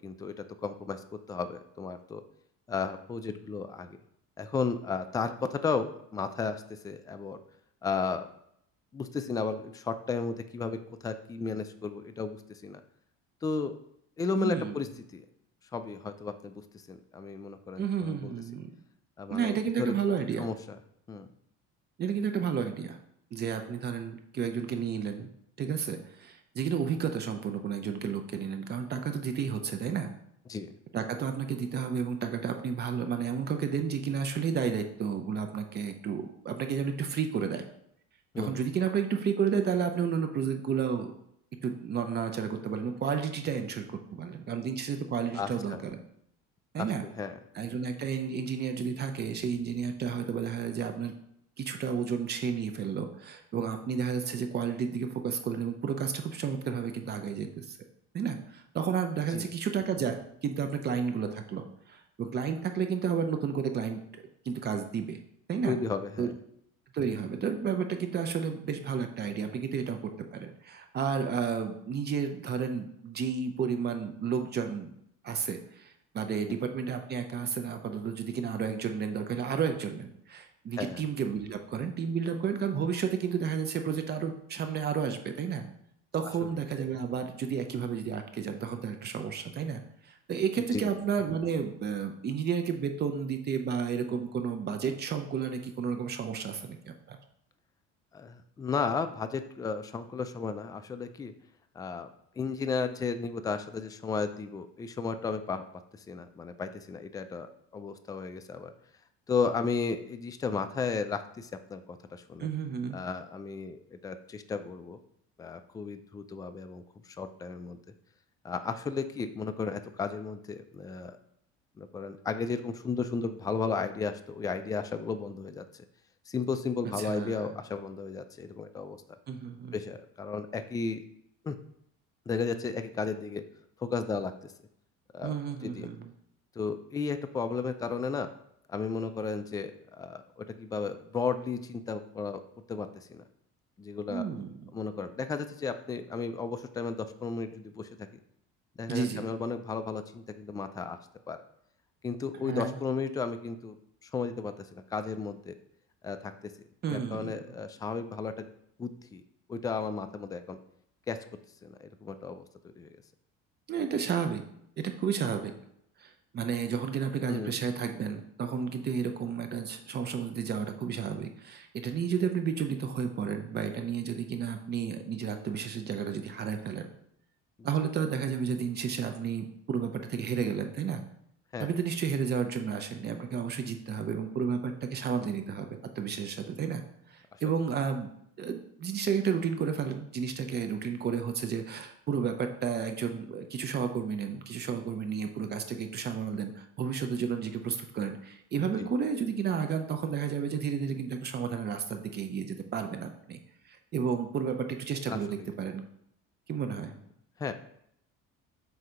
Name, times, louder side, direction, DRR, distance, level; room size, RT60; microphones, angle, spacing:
voice 1, 0.0-2.2 2.7-4.0 4.4-7.4 7.8-8.3 8.9-12.8 13.4-13.7 14.2-15.3 15.7-18.3 19.2-19.9 20.4-20.8 21.1-21.3 30.5-30.7 38.3-38.6 45.3-45.8 46.8-47.3 59.3-59.5 65.6-66.3 80.7-81.0 86.4-86.5 90.7-90.9 98.1-101.3 101.7-102.1 102.4-105.6 105.9-108.7 109.3-112.5 112.9-115.0 115.4-117.8 118.4-121.2 121.8-125.8 126.3-129.0 129.7-131.1 131.4-131.6 132.3-133.4 133.8-134.5 135.1-135.3 135.6-135.9 136.6-138.3 138.7-142.4 142.7-143.2 143.8-144.2 144.7-148.2 148.8-151.0 151.3-151.4 152.0-153.8 154.0-155.5 156.0-156.5 156.9-158.5 158.8-159.2 159.5-160.6 161.1-161.2 161.6-163.0 167.3-167.5 177.6-177.7 181.5-181.7 198.8-198.9 205.1-205.5 207.4-207.5, left 5 dB, 10° left, 9 dB, 0.3 m, -34 dB
voice 2, 14.4-14.8 17.8-18.7 19.3-20.5 22.0-23.0 23.3-25.3 25.6-30.1 30.9-37.6 38.4-41.1 41.6-45.9 46.7-47.0 47.5-51.1 51.6-57.8 58.1-65.2 65.5-65.7 66.2-66.3 66.9-74.9 75.2-85.6 86.1-97.2 112.4-113.0 127.0-127.5 129.3-129.8 135.2-136.1 144.1-144.7 148.9-149.3 152.4-152.8 156.8-157.3 163.7-164.4 164.8-165.5 166.0-176.9 177.6-181.0 181.6-185.7 186.0-186.8 187.1-188.1 188.4-203.4 203.6-205.8 206.5-206.9, right 7 dB, 35° right, 6 dB, 0.6 m, -32 dB
7.8 x 2.8 x 5.0 m, 0.72 s
cardioid pair, 135°, 31 cm